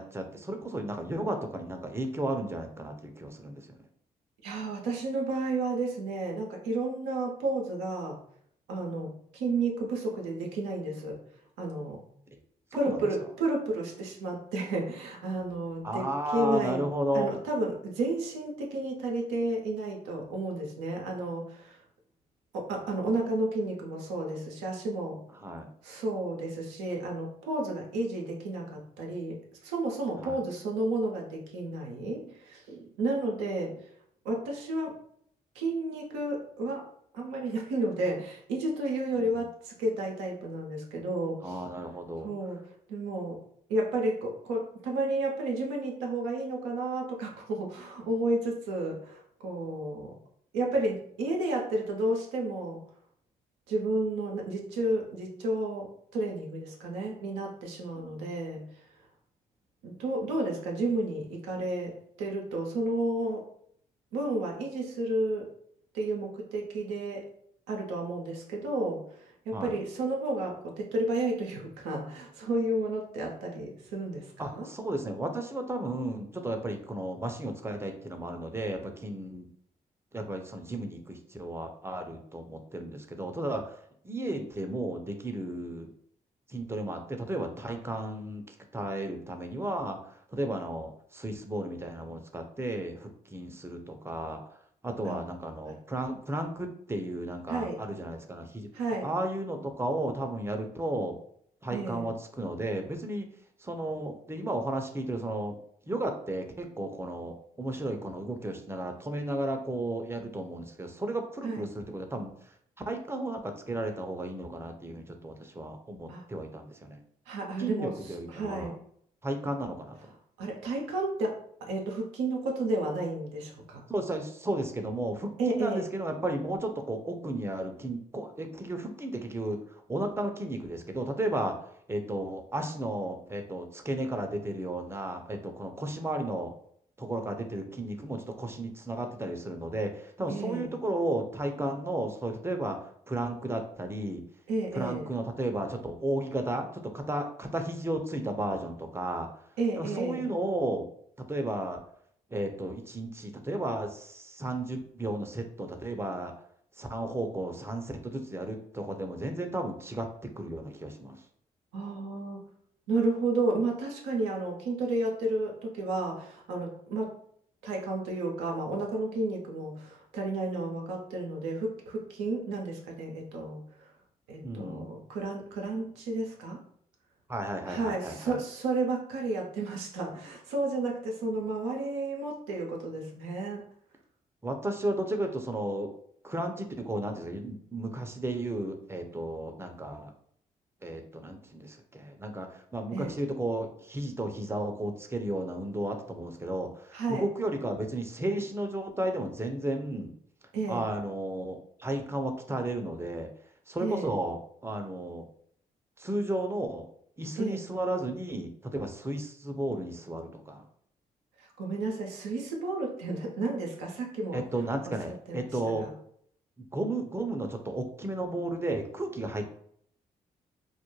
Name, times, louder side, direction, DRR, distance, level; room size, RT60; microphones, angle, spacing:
voice 1, 0.0-3.8 12.7-13.0 15.8-17.3 25.4-25.7 30.2-30.4 39.2-39.4 41.4-42.3 58.0-58.2 69.5-69.7 74.4-79.5 80.1-83.8 84.0-85.9 86.5-94.4 94.8-98.7 99.0-101.1 101.6-103.3 103.6-105.6 105.9-112.3 112.9-117.0 117.6-118.8 119.2-120.0 123.9-129.6 129.9-131.5 131.9-136.5 137.0-142.8 143.1-144.2 144.7-149.3 149.8-150.8 151.3-151.8 152.3-156.3 156.8-160.1 160.4-161.2 174.4-174.9 177.3-178.4 184.4-185.9 186.2-190.1 190.8-200.1 200.7-203.3 203.7-205.2 206.0-206.9 207.2-210.6 214.3-215.9 216.7-219.5, right 1 dB, 15° right, 5 dB, 0.6 m, -34 dB
voice 2, 4.4-8.2 8.7-11.2 11.6-12.0 12.7-16.9 17.1-21.8 22.5-25.2 25.8-33.8 34.2-35.0 35.6-36.8 37.1-41.6 42.2-43.4 43.7-50.1 50.5-52.8 53.7-58.7 59.8-63.4 64.1-65.5 65.9-67.3 67.7-74.7 95.0-95.2 95.7-95.8 97.5-97.8 98.7-99.1 101.7-102.1 111.4-111.6 116.1-116.2 117.3-117.9 118.3-118.8 120.4-123.8 125.4-125.8 140.3-140.7 144.5-145.1 149.6-150.2 161.7-162.5 162.9-167.1 167.6-173.9 174.3-176.6 177.7-183.7 192.9-193.1 196.9-197.2 200.5-200.8 203.8-204.1 207.4-207.6 211.4-214.4 214.9-215.0 215.3-215.9, right 2 dB, 90° right, -1 dB, 0.5 m, -32 dB
2.3 x 2.1 x 3.0 m, 0.64 s
hypercardioid pair, 40°, 19 cm